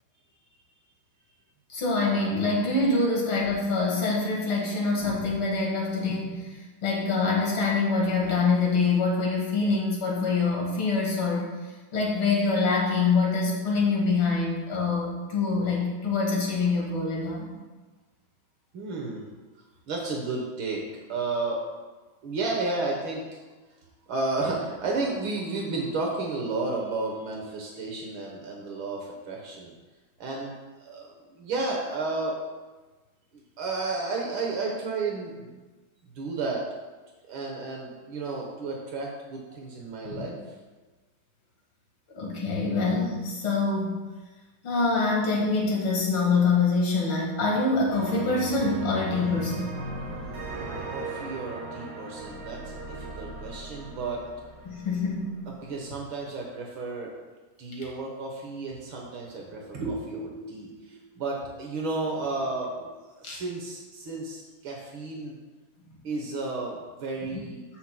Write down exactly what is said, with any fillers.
So, I mean, like, do you do this kind of uh, self-reflection or something by the end of the day? Like, uh, understanding what you have done in the day, what were your feelings, what were your fears, or like where you're lacking, what is pulling you behind uh, to like towards achieving your goal and all. Hmm, that's a good take. Uh, yeah, yeah, I think Uh, I think we we've been talking a lot about manifestation and and the law of attraction, and uh, yeah, uh, I, I I try and do that, and and you know to attract good things in my life. Okay, well, so uh, I'm taking it to this normal conversation. Like, are you a coffee person or a tea person? Coffee or a tea person? That's a difficult question, but uh, because sometimes I prefer tea over coffee, and sometimes I prefer coffee over tea. But you know, uh, since since caffeine is a very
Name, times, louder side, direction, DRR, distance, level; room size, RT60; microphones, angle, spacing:
voice 1, 1.7-6.5 6.8-11.5 11.9-17.5 40.0-40.2 42.1-43.9 44.6-49.7 54.7-55.3 63.2-63.4 67.3-67.4, left 3 dB, 85° left, -2 dB, 2.6 m, -25 dB
voice 2, 18.7-19.3 19.9-21.6 22.2-23.4 24.1-29.7 30.2-30.5 30.8-32.4 33.6-35.6 36.2-36.7 37.3-40.4 50.7-54.2 55.5-57.2 57.6-65.4 66.0-67.6, right 3 dB, 80° right, -1 dB, 1.9 m, -32 dB
sound 1, 47.9-55.5, right 3 dB, 60° right, 2.1 m, -37 dB
14.5 x 5.9 x 2.2 m, 1.2 s
omnidirectional pair, 2.2 m